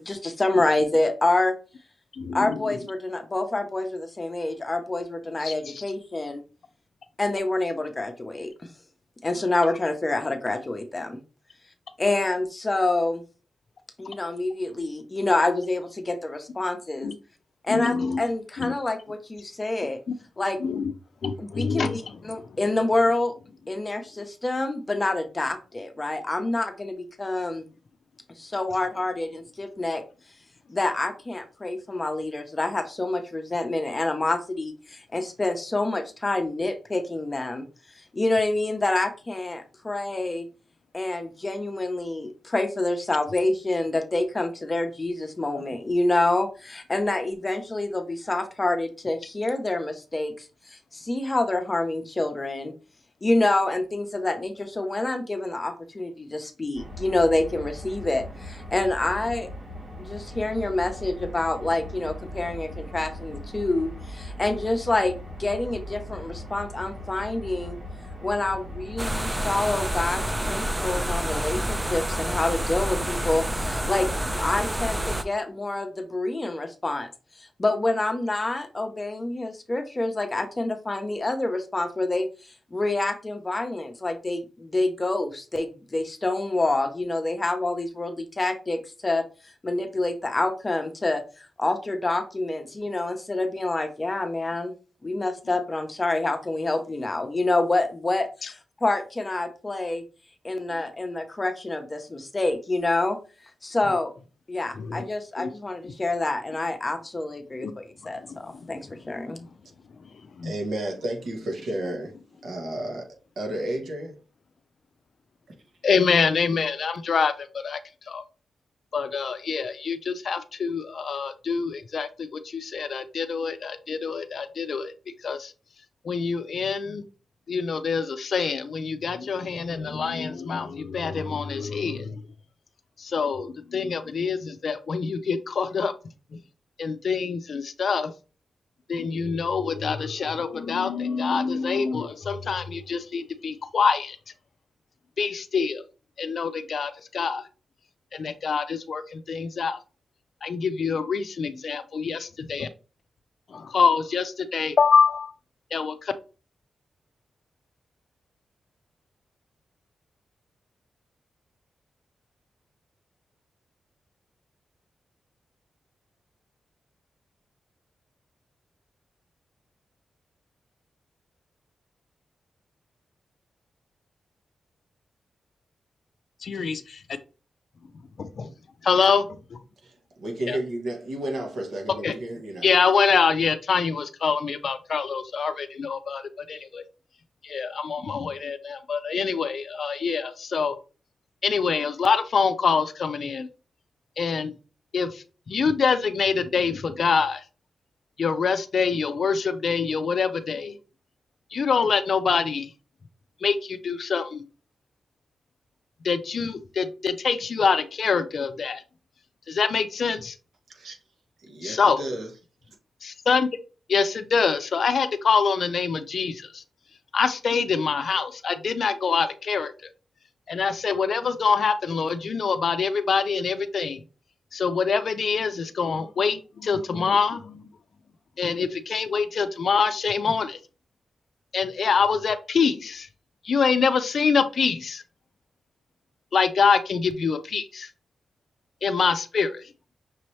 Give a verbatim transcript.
just to summarize it, our our boys were denied, both our boys were the same age, our boys were denied education, and they weren't able to graduate. And so now we're trying to figure out how to graduate them. And so, you know, immediately, you know, I was able to get the responses. And I, and kind of like what you said, like, we can be in the world, in their system, but not adopt it, right? I'm not going to become so hard-hearted and stiff-necked that I can't pray for my leaders, that I have so much resentment and animosity and spend so much time nitpicking them, you know what I mean, that I can't pray and genuinely pray for their salvation, that they come to their Jesus moment, you know, and that eventually they'll be soft-hearted to hear their mistakes, see how they're harming children, you know, and things of that nature. So when I'm given the opportunity to speak, you know, they can receive it. And I just hearing your message about, like, you know, comparing and contrasting the two and just like getting a different response, I'm finding when I really follow God's principles on relationships and how to deal with people, like, I tend to get more of the Berean response. But when I'm not obeying his scriptures, like, I tend to find the other response where they react in violence, like they they ghost, they they stonewall, you know, they have all these worldly tactics to manipulate the outcome, to alter documents, you know, instead of being like, yeah, man, we messed up and I'm sorry, how can we help you now? You know, what what part can I play in the in the correction of this mistake, you know? So yeah, I just I just wanted to share that, and I absolutely agree with what you said. So thanks for sharing. Amen. Thank you for sharing. Uh, Elder Adrian? Amen, amen. I'm driving, but I can talk. But uh, yeah, you just have to uh, do exactly what you said. I did it, I did it, I did it. Because when you in, you know, there's a saying, when you got your hand in the lion's mouth, you pat him on his head. So the thing of it is, is that when you get caught up in things and stuff, then you know without a shadow of a doubt that God is able. And sometimes you just need to be quiet, be still, and know that God is God and that God is working things out. I can give you a recent example. Yesterday, calls yesterday that were cut. Series at Hello? We can yeah. hear you. You went out for a second. Okay. But we can hear you now. Yeah, I went out. Yeah, Tanya was calling me about Carlos. I already know about it. But anyway, yeah, I'm on my way there now. But anyway, uh, yeah. So anyway, there's a lot of phone calls coming in. And if you designate a day for God, your rest day, your worship day, your whatever day, you don't let nobody make you do something that you that, that takes you out of character of that. Does that make sense? Yes, so, it does. Sunday, yes, it does. So I had to call on the name of Jesus. I stayed in my house. I did not go out of character. And I said, whatever's going to happen, Lord, you know about everybody and everything. So whatever it is, it's going to wait till tomorrow. And if it can't wait till tomorrow, shame on it. And yeah, I was at peace. You ain't never seen a peace like God can give you a peace in my spirit.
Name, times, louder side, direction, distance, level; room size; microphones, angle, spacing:
voice 1, 0.0-1.5 2.3-6.4 7.2-8.5 9.2-11.2 12.0-13.2 14.0-17.1 17.6-20.0 20.4-20.6 21.4-23.3 23.7-27.6 28.4-30.0 30.7-37.6 38.1-40.5 40.9-52.7 53.2-59.5 60.0-67.8 68.2-74.1 74.4-77.1 77.4-89.2 89.6-94.7 95.0-100.0 100.4-103.2 103.6-104.1 104.5-108.8 109.1-109.4, left 2 dB, 25° left, 0.7 m, -27 dB
voice 2, 2.1-2.6 5.4-5.8 14.1-14.2 17.0-17.1 17.7-18.2 18.6-18.8 20.6-20.9 21.2-22.0 22.3-22.6 98.4-98.5 104.7-105.0 105.4-105.5 107.6-107.7 108.2-108.8 110.4-110.5 115.8-117.8 118.1-118.2 118.9-125.5 126.0-127.1 127.5-132.2 133.0-135.9 136.3-136.4 136.8-138.1 138.9-144.2 145.2-145.8 146.2-147.4 148.1-149.8 150.4-152.7 153.5-155.3 155.7-156.1 176.4-177.0 178.2-178.5 178.8-179.6 180.5-180.6 182.0-182.1 182.6-186.8 187.4-190.8 191.4-193.5 194.2-194.5 194.9-197.4 198.2-200.8 201.5-202.7 203.4-204.5 206.0-208.8 209.5-210.4 211.6-212.0 213.0-213.5 213.9-216.6 217.1-219.9 220.5-224.0 224.5-227.7 228.4-230.6 231.5-233.1 233.4-235.0 236.3-237.9 238.8-239.7, left 5 dB, 60° left, 0.4 m, -25 dB
sound 1, 56.8-74.4, equal, 50° right, 1.6 m, -39 dB
sound 2, 69.0-75.2, right 1 dB, 15° right, 0.4 m, -28 dB
voice 3, 110.4-112.2 112.4-114.2 179.8-182.7 210.7-211.0 211.4-212.3, right 1 dB, 75° right, 1.2 m, -32 dB
6.0 x 2.8 x 3.1 m
wide cardioid pair, 130°, 0 cm